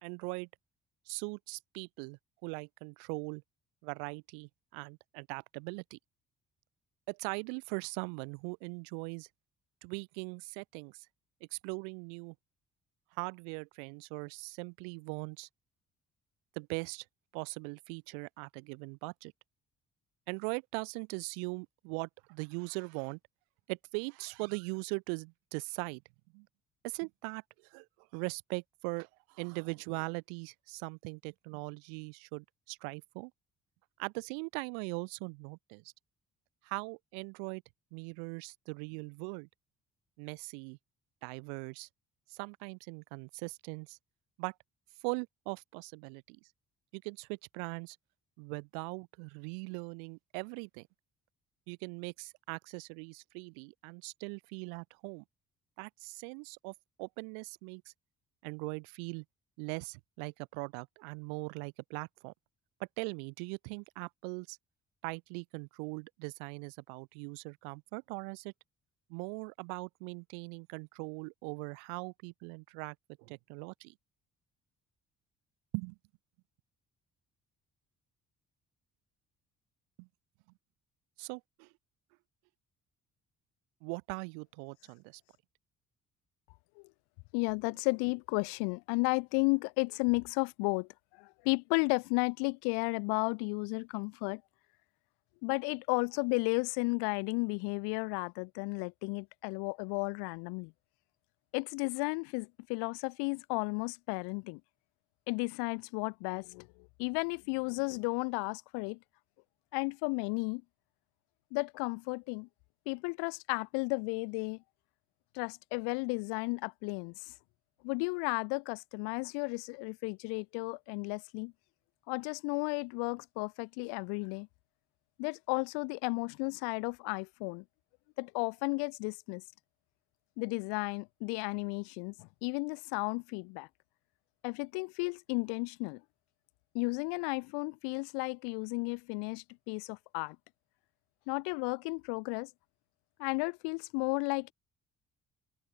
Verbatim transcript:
Android suits people who like control, variety, and adaptability. It's ideal for someone who enjoys tweaking settings, exploring new hardware trends, or simply wants the best possible feature at a given budget. Android doesn't assume what the user want, it waits for the user to s- decide. Isn't that respect for individuality something technology should strive for? At the same time, I also noticed how Android mirrors the real world: messy, diverse, sometimes inconsistent, but full of possibilities. You can switch brands without relearning everything. You can mix accessories freely and still feel at home. That sense of openness makes Android feel less like a product and more like a platform. But tell me, do you think Apple's tightly controlled design is about user comfort, or is it more about maintaining control over how people interact with technology? So, what are your thoughts on this point? Yeah, that's a deep question, and I think it's a mix of both. People definitely care about user comfort, but it also believes in guiding behavior rather than letting it elvo- evolve randomly. Its design phys- philosophy is almost parenting. It decides what best, even if users don't ask for it. And for many, that comforting. People trust Apple the way they trust a well designed appliance. Would you rather customize your res- refrigerator endlessly or just know it works perfectly every day? There's also the emotional side of iPhone that often gets dismissed: the design, the animations, even the sound feedback. Everything feels intentional. Using an iPhone feels like using a finished piece of art, not a work in progress. Android feels more like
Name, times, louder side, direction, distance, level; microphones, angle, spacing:
voice 1, 0.0-0.5 1.1-3.4 3.8-6.0 7.1-9.3 9.8-11.1 11.5-12.3 13.1-15.5 16.6-17.0 17.3-19.3 20.3-23.2 23.7-26.0 26.3-26.5 26.8-27.9 28.1-33.3 34.0-35.8 36.6-37.6 37.9-39.5 40.2-40.8 41.2-41.9 42.3-44.0 44.4-44.5 45.0-46.4 46.9-48.0 48.4-50.9 51.7-55.2 55.8-57.8 58.4-59.2 59.6-62.3 62.8-64.6 65.0-68.5 69.1-73.9 75.7-76.0 80.0-80.1 81.2-81.7 83.8-85.2, right 40 dB or more, 80° right, 2.5 m, -40 dB
voice 2, 87.3-90.9 91.2-94.4 95.4-100.7 101.5-104.6 105.3-106.7 107.0-109.0 109.7-110.6 111.5-112.5 112.9-114.6 115.3-117.3 117.8-121.5 122.1-124.5 125.2-127.6 128.2-129.4 130.4-133.7 134.4-136.0 136.7-140.4 141.3-142.5 143.2-144.5, left 33 dB, 75° left, 1.7 m, -33 dB
hypercardioid pair, 45°, 40 cm